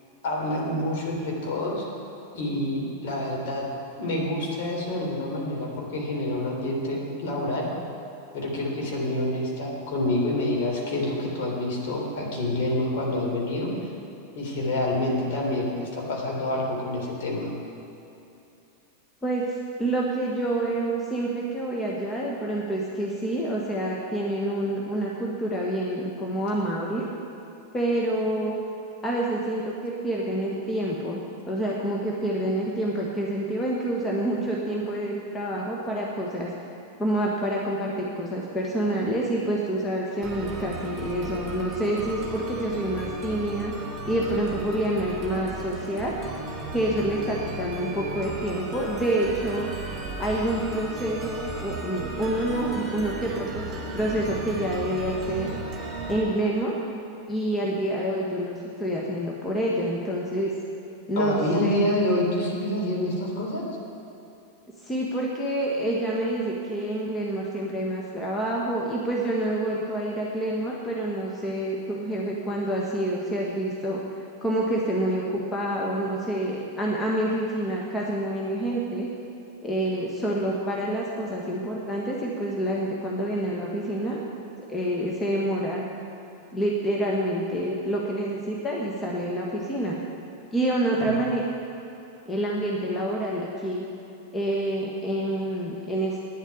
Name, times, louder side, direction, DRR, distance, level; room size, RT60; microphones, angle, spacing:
voice 1, 0.2-1.8 2.3-3.7 4.0-7.7 8.3-13.7 14.4-17.5 61.2-63.6 91.0-91.1, left 1 dB, 50° left, -2 dB, 3.5 m, -27 dB
voice 2, 19.2-27.0 27.7-28.5 29.0-36.5 37.0-43.7 44.1-46.1 46.7-49.7 50.2-55.5 56.1-56.8 57.3-60.5 61.1-61.9 64.8-74.0 74.4-79.1 79.6-84.2 84.7-85.8 86.5-90.0 90.5-91.4 92.3-93.8 94.3-96.2, right 1 dB, 15° left, -3 dB, 1.5 m, -27 dB
sound 1, 40.2-56.2, right 2 dB, 20° right, 2.8 m, -35 dB
10.0 x 8.1 x 9.5 m, 2.8 s
figure-of-eight pair, 90°, 0 cm